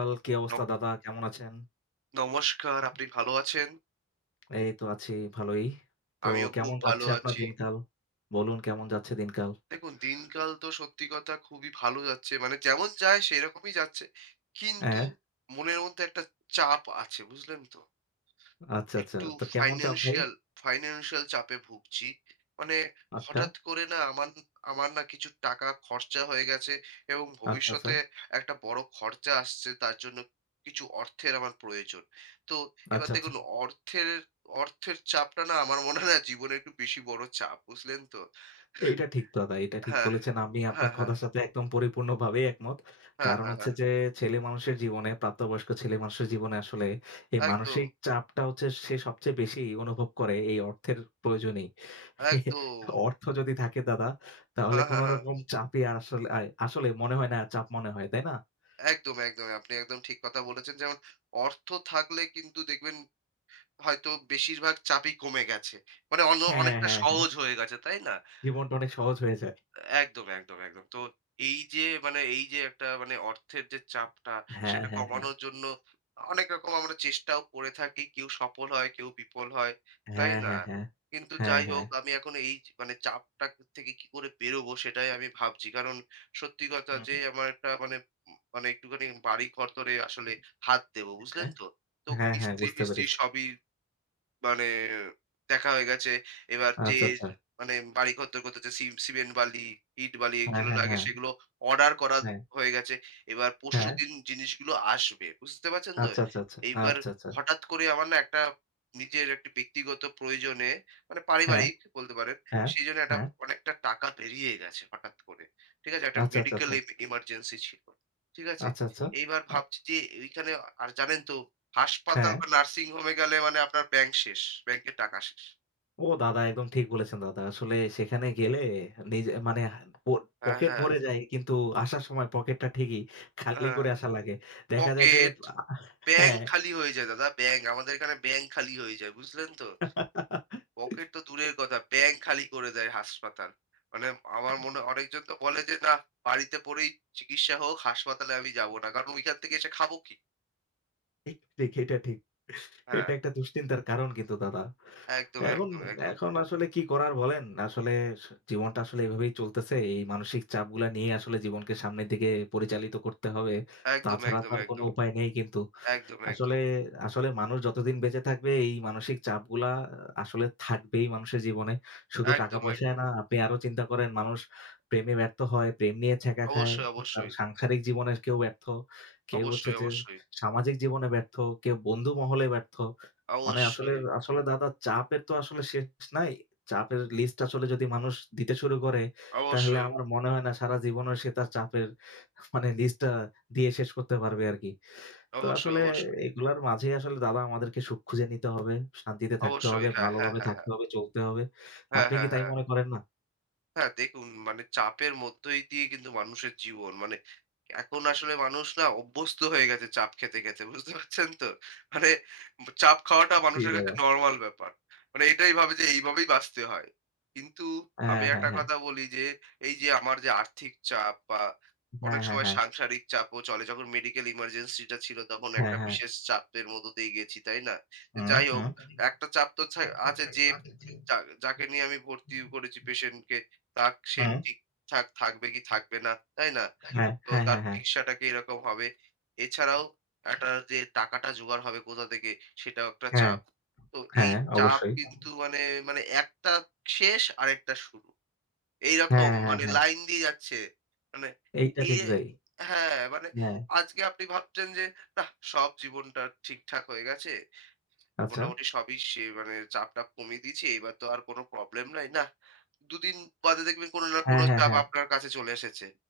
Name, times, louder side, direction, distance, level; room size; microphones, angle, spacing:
voice 1, 0.0-1.6 4.5-5.8 6.2-7.8 8.3-9.5 14.8-15.1 18.7-20.2 23.1-23.5 27.5-28.0 32.9-33.2 38.8-52.4 52.8-58.4 66.5-67.2 68.4-69.5 74.5-75.3 80.1-80.9 81.3-81.8 86.9-87.0 91.3-91.5 92.1-93.0 96.8-97.3 100.5-101.1 102.2-102.4 103.7-104.0 106.0-106.4 106.7-107.3 111.5-111.7 112.5-112.7 113.1-113.3 116.2-116.4 118.6-119.1 119.5-119.6 122.1-122.4 126.0-135.3 135.7-135.9 136.2-136.5 140.0-140.6 140.9-141.0 151.6-152.2 152.5-155.1 155.4-165.9 166.3-176.8 177.1-180.0 180.3-183.1 183.4-186.4 186.7-201.8 202.1-203.0 213.6-214.0 218.0-218.6 222.0-222.6 225.5-226.0 228.1-229.0 229.8-230.6 230.8-231.0 232.3-232.5 234.2-234.4 236.8-237.8 243.1-243.4 244.1-244.9 249.1-249.8 251.5-252.3 253.3-253.6 258.2-258.5 264.3-264.8, left 2 dB, 70° left, 0.8 m, -30 dB
voice 2, 2.1-3.8 6.2-7.5 9.8-15.1 15.5-16.2 16.5-17.8 19.2-20.3 20.6-22.1 22.6-22.9 23.2-24.3 24.6-30.2 30.7-38.9 39.8-40.1 40.7-41.1 43.2-43.7 47.4-47.8 52.2-52.9 54.7-55.2 58.8-63.0 63.5-68.4 69.8-71.1 71.4-75.8 76.2-79.7 80.2-80.7 81.1-83.5 83.8-88.0 88.3-90.4 90.6-91.7 92.1-93.6 94.4-95.1 95.5-97.2 97.6-101.3 101.6-106.2 106.6-107.0 107.3-108.5 108.9-110.8 111.1-112.3 112.7-113.6 113.8-114.9 115.8-117.7 118.3-118.7 119.1-121.4 121.7-125.5 130.4-130.9 133.5-133.9 134.8-135.3 136.1-139.8 140.8-140.9 141.3-143.5 143.9-150.1 152.9-153.1 155.1-156.1 163.8-164.7 165.8-166.6 172.2-172.8 176.5-177.3 179.3-180.2 183.3-184.0 189.3-189.9 195.3-196.0 199.4-200.7 201.9-202.5 203.8-207.4 207.7-216.9 217.4-221.5 222.0-228.6 229.0-230.5 231.1-233.4 233.8-234.5 234.9-237.0 237.3-238.9 239.4-239.9 240.2-243.4 243.9-244.8 245.2-247.9 248.8-250.7 251.1-251.3 251.8-252.2 252.6-253.3 253.7-257.7 258.4-262.5 262.9-265.9, right 7 dB, 80° right, 0.6 m, -31 dB
4.4 x 2.1 x 2.7 m
head